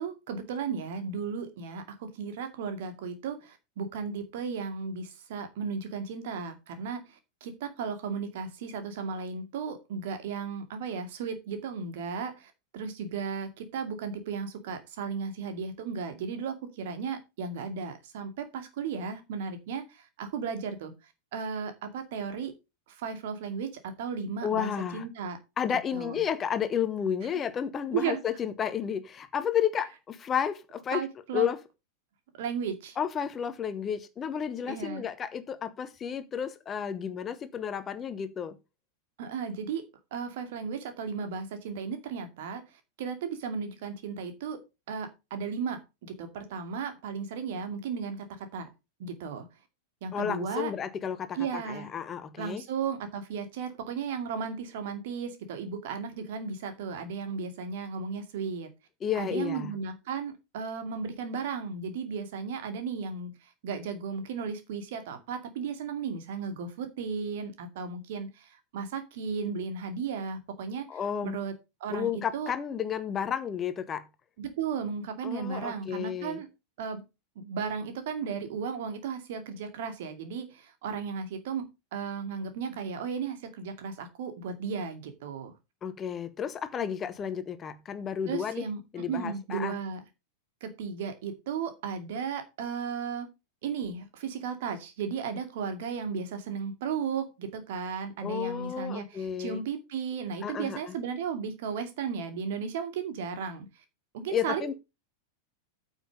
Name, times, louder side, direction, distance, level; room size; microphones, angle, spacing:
voice 1, 0.0-20.9 21.3-22.5 22.9-25.4 25.9-26.2 27.9-28.2 30.9-31.5 32.4-33.0 34.6-35.0 39.2-39.8 40.1-42.6 43.0-44.6 44.9-48.7 49.0-49.5 50.0-50.7 51.3-51.9 52.4-58.7 59.2-71.5 71.8-72.5 74.4-76.5 76.8-77.0 77.4-85.5 88.3-88.8 89.1-90.0 90.6-93.3 93.6-103.7 104.1-104.7, right 6 dB, 55° right, 2.2 m, -35 dB
voice 2, 24.4-25.1 25.6-31.0 31.3-31.6 33.0-38.6 50.1-52.6 59.0-59.7 70.9-71.4 71.9-74.1 75.2-76.4 85.8-88.7 88.9-89.7 98.2-99.6 100.4-100.9 104.3-104.7, left 8 dB, 25° left, 1.1 m, -32 dB
9.1 x 6.6 x 5.1 m
figure-of-eight pair, 90°, 0 cm